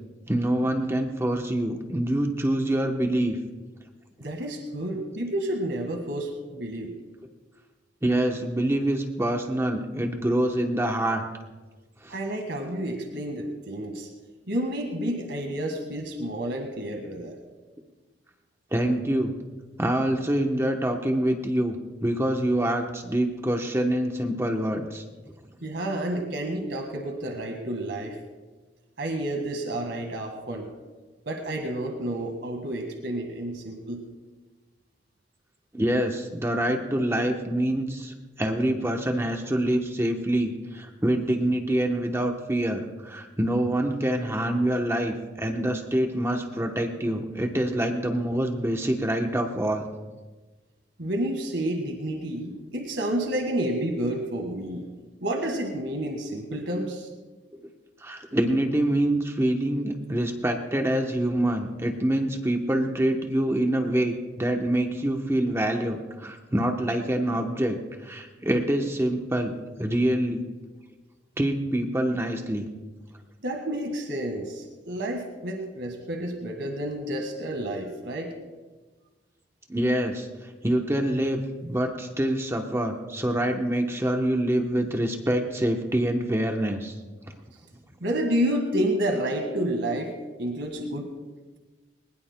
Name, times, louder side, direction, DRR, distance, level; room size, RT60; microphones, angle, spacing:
voice 1, 0.3-3.4 8.0-11.2 12.0-12.2 18.7-19.3 19.8-25.0 35.7-49.9 58.0-70.4 71.4-72.7 79.7-80.3 80.6-86.9, right 1 dB, 15° right, 3 dB, 0.9 m, -26 dB
voice 2, 4.2-6.9 12.1-14.1 14.5-17.4 25.6-28.2 29.0-30.7 31.2-34.0 51.0-54.9 55.2-57.1 73.4-78.3 88.0-90.1 90.4-91.1, right 1 dB, 80° right, 3 dB, 1.7 m, -30 dB
21.0 x 20.5 x 2.2 m, 1.3 s
head